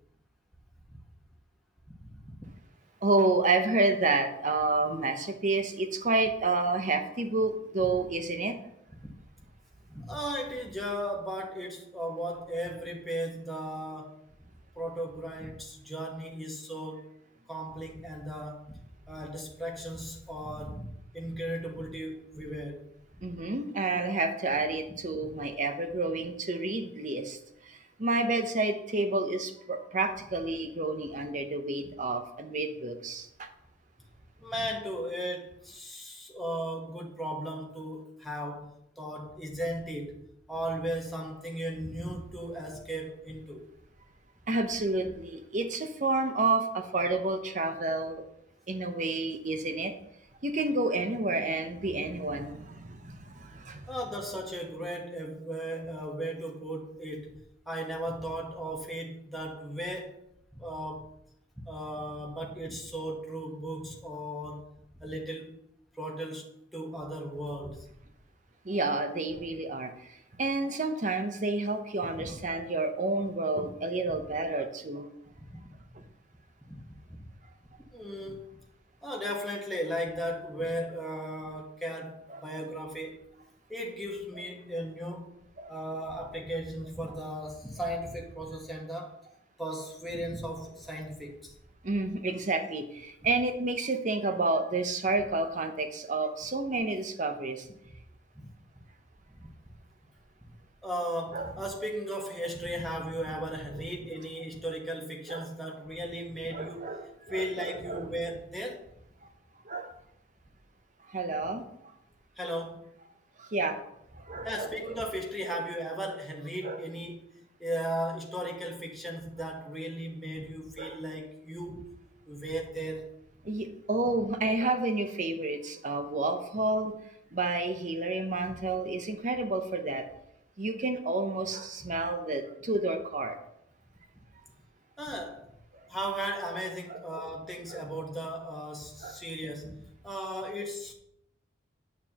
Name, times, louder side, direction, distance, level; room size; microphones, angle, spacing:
voice 1, 2.0-2.5 9.0-9.1 9.9-14.2 14.8-17.1 17.5-18.6 19.0-22.9 23.1-23.2 34.4-40.2 40.5-43.7 52.3-52.4 53.2-53.3 53.9-57.3 57.7-60.3 60.5-61.1 61.7-64.6 65.0-65.6 65.9-67.9 72.2-72.4 75.4-75.7 76.7-76.9 77.9-78.5 79.0-83.2 83.7-89.1 89.6-91.6 98.3-98.5 99.3-99.4 100.8-106.9 107.3-108.9 112.4-112.9 114.4-117.2 117.6-121.9 122.3-123.1 128.5-128.6 131.8-131.9 135.0-135.5 135.9-140.9, equal, ahead, 1.2 m, -36 dB
voice 2, 3.0-8.6 23.2-27.4 27.6-33.5 44.5-48.2 48.7-49.9 50.4-53.9 68.6-75.1 75.9-76.0 82.3-82.4 85.6-85.7 91.8-97.7 101.3-101.5 103.7-103.8 105.3-105.5 106.5-108.1 109.6-109.9 111.1-111.7 113.4-113.8 114.2-115.0 116.6-116.8 120.8-121.0 123.4-126.9 127.3-130.1 130.6-133.4 136.9-137.2 137.7-137.8 139.0-139.2, right 2 dB, 40° right, 0.8 m, -30 dB
9.2 x 8.2 x 2.9 m
head